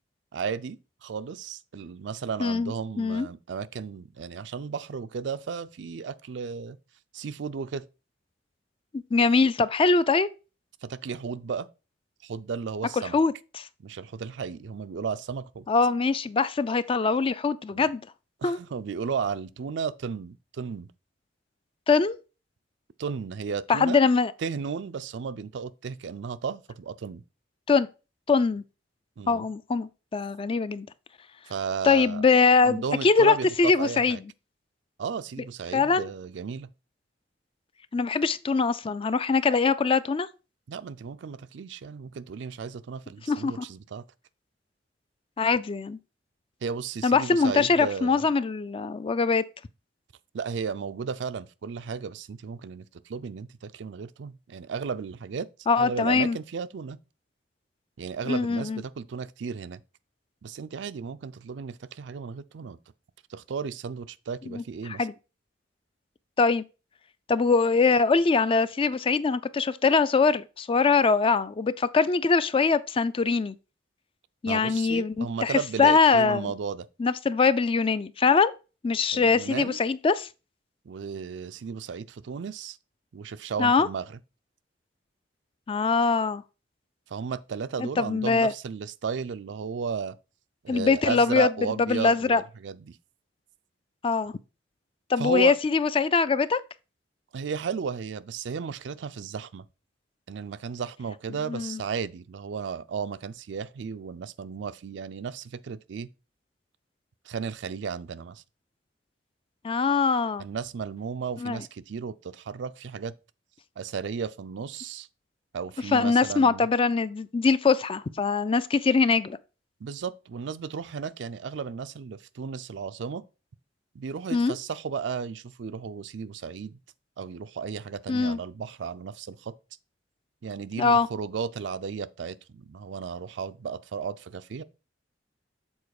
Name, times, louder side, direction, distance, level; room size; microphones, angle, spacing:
voice 1, 0.3-6.8 7.1-7.8 10.8-11.7 12.2-13.2 13.8-15.7 17.7-17.9 18.4-20.9 23.0-24.1 24.4-27.2 29.2-29.5 31.5-32.3 32.6-34.2 35.0-36.7 40.7-44.0 46.6-48.3 50.3-55.5 55.8-57.0 58.0-59.8 60.4-62.8 63.3-65.1 74.5-76.9 79.1-79.8 80.9-82.8 83.1-84.2 87.1-90.2 90.6-93.0 95.2-95.6 97.3-99.7 100.3-106.1 107.3-108.4 110.4-113.1 113.8-115.1 115.5-116.7 119.8-123.2 124.0-126.8 127.2-129.5 130.4-134.6, right 6 dB, 70° right, 0.4 m, -34 dB
voice 2, 2.4-3.3 8.9-10.3 13.1-13.7 15.7-18.0 18.4-18.6 21.9-22.2 23.7-24.3 27.7-27.9 28.3-28.6 29.3-30.9 31.8-34.2 35.7-36.1 37.9-40.3 43.3-43.7 45.4-46.0 47.0-49.4 55.7-56.4 58.3-58.8 64.5-65.1 66.4-66.6 67.3-73.5 74.4-76.5 77.0-78.5 78.8-80.3 83.6-83.9 85.7-86.4 87.8-88.5 90.7-91.5 91.8-92.4 94.0-94.3 95.1-96.6 101.5-101.8 109.6-110.4 111.4-111.6 115.9-119.4 124.3-124.6 128.1-128.4 130.8-131.1, left 4 dB, 30° left, 0.4 m, -23 dB
7.1 x 4.2 x 4.8 m
head